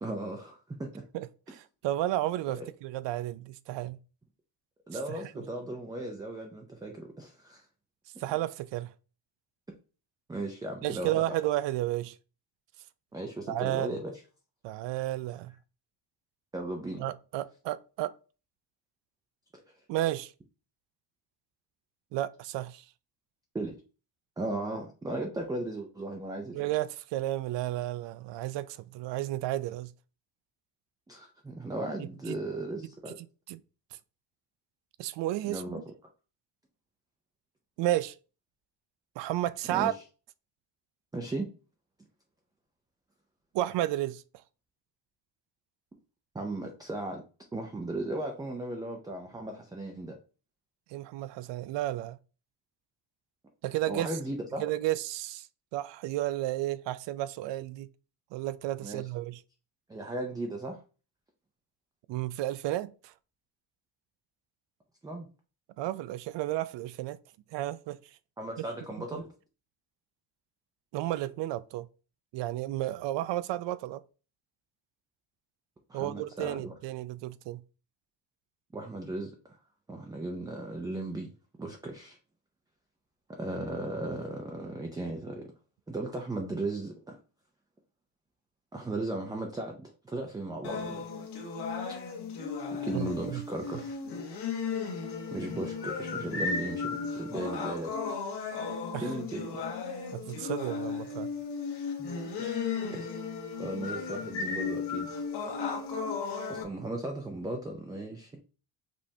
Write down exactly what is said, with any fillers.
اه. طب انا عمري ما افتكر غادة عادل دي، استحالة. لا خلاص، كنت استحالة. انا طول مميز قوي يعني، ما انت فاكر بس. استحالة افتكرها. ماشي يا عم، ماشي كده كده، واحد واحد واحد. واحد يا باشا. ماشي، بس انت اللي بادئ يا تعال. باشا. تعال. يلا بينا. أه أه أه أه. ماشي. لا سهل. فيلم. اه اه، ده انا جبت لك ولاد رزق وزهايمر، انا عايز إيه تاني؟ رجعت في كلامي، لا لا لا، انا عايز اكسب دلوقتي، عايز نتعادل قصدي. احنا واحد آه، لسه. اسمه ايه يلا اسمه؟ فكر. ماشي. محمد سعد ماشي. ماشي. واحمد رزق. محمد سعد واحمد رزق، اوعى يكون النبي اللي هو بتاع محمد حسنين ده. ايه محمد حسن؟ لا لا. انت كده هو حاجه جس، جديده صح؟ كده جس. صح دي ولا ايه؟ هحسبها سؤال دي. اقول لك ثلاثة اسئله يا ماشي. باشا. هي حاجه جديده صح؟ أمم، في الالفينات. اصلا. اه في الأش... احنا بنلعب في الالفينات. محمد سعد كان بطل. هما الاثنين ابطال. يعني م- اه محمد سعد بطل اه. هو دور محمد تاني، سعد التاني ده دور تاني. واحمد رزق. واحنا جبنا الليمبي بوشكاش. آه... ايه تاني طيب؟ انت قلت احمد رزق. احمد رزق مع محمد سعد طلع فين مع بعض ده؟ اكيد برضه مش كركر. مش بوشكاش، مش الليمبي، مش الدبابة. مين تاني؟ هتتصدم لما تعرف. اه، نزل في واحد من برضه اكيد. بس كان محمد سعد كان بطل، ماشي.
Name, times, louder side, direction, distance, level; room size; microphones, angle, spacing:
voice 1, 0.0-1.0 2.5-2.7 4.9-7.6 10.3-11.1 13.1-14.1 16.5-17.0 19.6-19.7 23.5-23.8 24.4-26.7 31.1-33.2 35.4-35.9 39.7-39.9 41.1-41.5 46.3-47.2 47.5-50.2 53.9-54.6 58.8-59.1 59.9-60.8 65.0-65.3 68.4-69.3 75.9-76.7 78.7-79.6 79.9-81.3 81.6-82.2 83.3-85.5 85.9-87.2 88.7-91.0 91.9-92.0 92.7-94.0 95.3-98.1 99.0-99.6 102.0-102.1 102.4-103.3 103.6-105.1 106.5-108.4, right 2 dB, 10° right, 0.4 m, -36 dB
voice 2, 1.1-4.0 5.1-5.4 8.2-8.9 10.8-12.2 13.5-14.0 14.6-15.5 17.0-18.1 19.9-20.3 22.1-22.8 26.5-29.9 32.0-32.4 33.5-33.6 35.0-35.8 37.8-38.1 39.2-39.9 43.5-44.2 50.9-52.2 53.6-54.1 54.6-55.5 55.7-57.9 58.3-59.4 62.1-63.1 65.8-67.2 67.5-68.0 68.6-68.7 69.0-69.2 70.9-71.9 72.3-74.0 75.9-77.6 92.9-93.4 98.9-99.1 100.1-101.3, right 14 dB, 75° right, 0.5 m, -32 dB
sound 1, 90.6-106.6, left 5 dB, 65° left, 1.4 m, -35 dB
5.2 x 3.3 x 2.7 m
cardioid pair, 160°, 43 cm